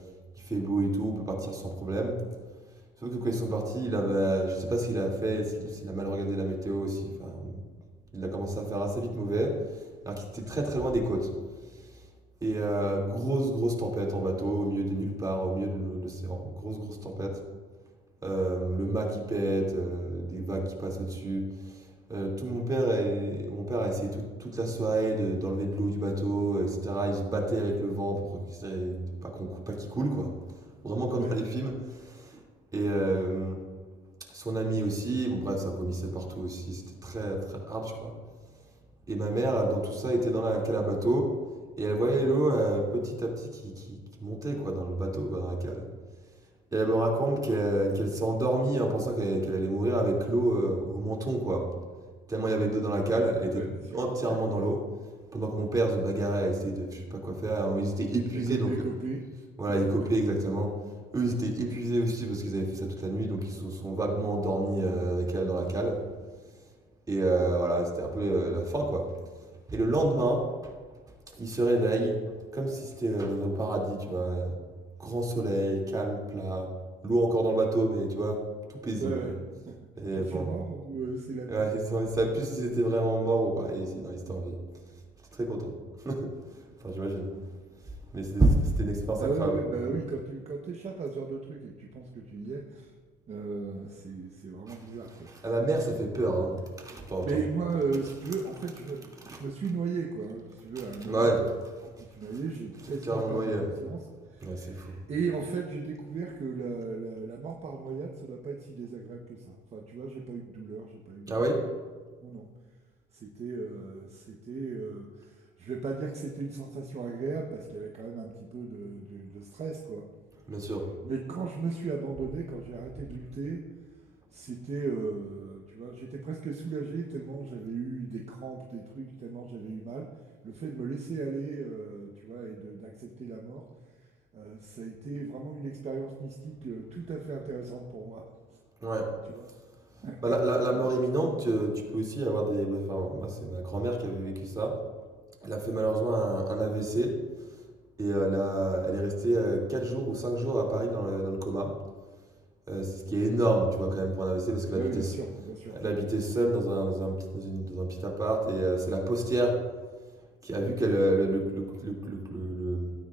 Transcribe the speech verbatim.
il fait beau et tout, on peut partir sans problème. Sauf que quand ils sont partis, il avait, je ne sais pas ce qu'il a fait, s'il a mal regardé la météo aussi. Enfin, il a commencé à faire assez vite mauvais, alors qu'il était très très loin des côtes. Et euh, grosse grosse tempête en bateau, au milieu de nulle part, au milieu de l'océan. Grosse grosse tempête. Euh, le mât qui pète, euh, des vagues qui passent au-dessus. Euh, tout mon père, et, mon père a essayé tout, toute la soirée d'enlever de, de l'eau du bateau, et cetera. Il se battait avec le vent pour pas qu'on pas qu'il coule, quoi. Vraiment comme dans les films. Et euh, son ami aussi, bon, bref, ça vomissait partout aussi. C'était très très hard, je crois. Et ma mère, dans tout ça, était dans la cale à bateau, et elle voyait l'eau euh, petit à petit qui, qui, qui montait, quoi, dans le bateau, quoi, dans la cale. Et elle me raconte qu'elle qu'elle s'est endormie en pensant qu'elle qu'elle allait mourir avec l'eau euh, au menton, quoi. Tellement il y avait d'eau dans la cale, elle était entièrement dans l'eau. Pendant que mon père se bagarrait, essayait de je sais pas quoi faire. Alors, ils étaient épuisés, donc voilà, ils copaient exactement. Eux, ils étaient épuisés aussi parce qu'ils avaient fait ça toute la nuit, donc ils se sont vaguement endormis euh, avec elle dans la cale. Et euh, voilà, c'était un peu euh, la fin, quoi. Et le lendemain, ils se réveillent comme si c'était euh, un paradis, tu vois. Grand soleil, calme, plat, l'eau encore dans le bateau, mais tu vois, tout paisible. Ouais. Et bon. Ouais, ils savaient plus si c'était vraiment mort ou pas, et ils étaient en vie. J'étais très content. Enfin, j'imagine. Mais c'était une expérience incroyable. Ah ouais, bah oui, quand tu quand échappes à ce genre de truc et que tu penses que tu y es, euh, c'est vraiment bizarre. À la mer, ça fait peur. Hein. Enfin, mais moi, euh, si tu veux, en fait, je, je me suis noyé, quoi. Si tu veux, à ouais. Je me suis noyé, j'ai carrément noyé. Ouais, c'est fou. Et en fait, j'ai découvert que la, la, la mort par noyade, ça ne va pas être si désagréable que ça. Enfin, tu vois, j'ai pas eu de douleur, j'ai pas eu de... Ah ouais? Non, non. C'était... Euh, c'était euh, je vais pas dire que c'était une sensation agréable, parce qu'il y avait quand même un petit peu de, de, de stress, quoi. Bien sûr. Mais quand je me suis abandonné, quand j'ai arrêté de lutter, c'était... Euh, tu vois, j'étais presque soulagé, tellement j'avais eu des crampes, des trucs, tellement j'avais eu mal. Le fait de me laisser aller, euh, tu vois, et d'accepter la mort, Euh, ça a été vraiment une expérience mystique euh, tout à fait intéressante pour moi. Ouais. Tu vois bah, la, la, la mort imminente, tu, tu peux aussi avoir des... Enfin, moi, c'est ma grand-mère qui avait vécu ça. Elle a fait malheureusement un, un A V C et elle, a, elle est restée quatre jours ou cinq jours à Paris dans le, dans le coma. Euh, ce qui est énorme, tu vois, quand même, pour un A V C, parce qu'elle oui, habitait, sûr, elle habitait seule dans un, dans un, petit, dans une, dans un petit appart, et euh, c'est la postière qui a vu que le, le, le, le, le, le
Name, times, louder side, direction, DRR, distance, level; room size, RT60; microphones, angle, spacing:
voice 1, 0.4-2.2 3.0-7.6 8.1-9.5 10.0-11.3 12.4-17.3 18.2-21.5 21.7-21.8 22.1-30.3 30.8-31.7 32.0-32.3 32.7-33.6 34.3-38.1 39.1-41.3 41.8-45.8 46.7-51.7 52.3-53.6 53.9-54.8 55.3-58.7 59.6-60.7 61.1-66.0 67.1-69.1 69.7-70.5 71.4-72.2 72.5-74.5 75.0-76.7 77.0-78.4 78.8-79.2 80.0-80.5 81.5-84.6 85.3-85.7 86.0-86.3 86.8-87.3 88.1-89.6 94.7-94.8 95.4-97.3 99.3-99.4 101.1-101.4 103.1-103.7 104.4-105.0 111.3-111.6 120.5-120.9 138.8-139.1 140.2-144.8 145.4-147.2 148.0-151.7 152.7-155.1 155.7-159.6 160.4-162.9, right 2 dB, 20° right, -1 dB, 2.8 m, -29 dB
voice 2, 53.5-54.7 58.3-59.2 79.0-79.3 79.6-79.7 80.1-81.7 89.2-92.9 93.3-95.3 96.5-96.6 97.2-101.5 101.8-104.0 104.3-111.4 112.2-112.5 113.1-120.0 120.6-120.7 121.0-123.6 124.3-130.1 130.4-133.6 134.3-138.2 138.5-138.6 139.3-139.5 140.0-140.4 140.7-140.9 154.7-156.1, right 4 dB, 40° right, 0 dB, 1.1 m, -36 dB
17.0 x 9.5 x 2.5 m, 1.5 s
cardioid pair, 110°, 17 cm